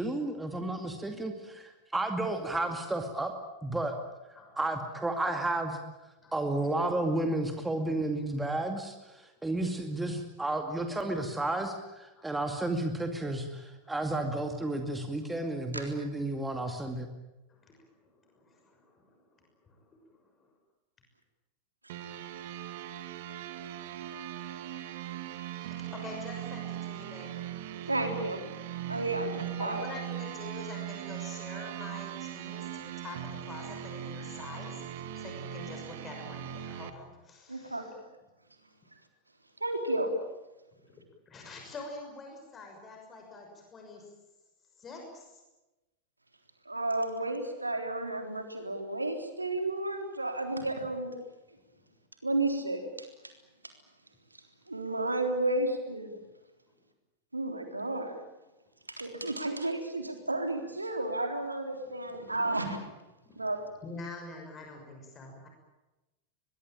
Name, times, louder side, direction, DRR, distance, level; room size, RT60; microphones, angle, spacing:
voice 1, 0.0-3.3 3.6-3.9 4.6-5.8 6.3-8.9 9.4-17.1, right 2 dB, 5° right, 5 dB, 2.3 m, -32 dB
voice 2, 6.2-6.7 12.2-12.3 13.8-13.9 17.5-17.9 18.3-19.8 20.3-20.4 25.4-27.4 27.8-27.9 29.6-34.8 35.1-38.0 40.8-40.9 41.3-44.0 44.8-45.4 62.2-62.4 63.2-63.5 63.8-65.5, left 3 dB, 20° left, 2 dB, 6.3 m, -46 dB
voice 3, 15.7-16.1 27.9-28.4 28.9-29.8 37.5-37.9 39.6-40.1 46.7-51.1 52.2-53.1 54.7-56.1 57.3-58.2 58.9-62.8 63.4-63.6, right 2 dB, 85° right, 5 dB, 3.7 m, -32 dB
No Turning Back Synth Pad, 21.9-36.9, right 11 dB, 55° right, 2.1 m, -40 dB
22.5 x 22.5 x 9.0 m, 1.0 s
figure-of-eight pair, 90°, 0 cm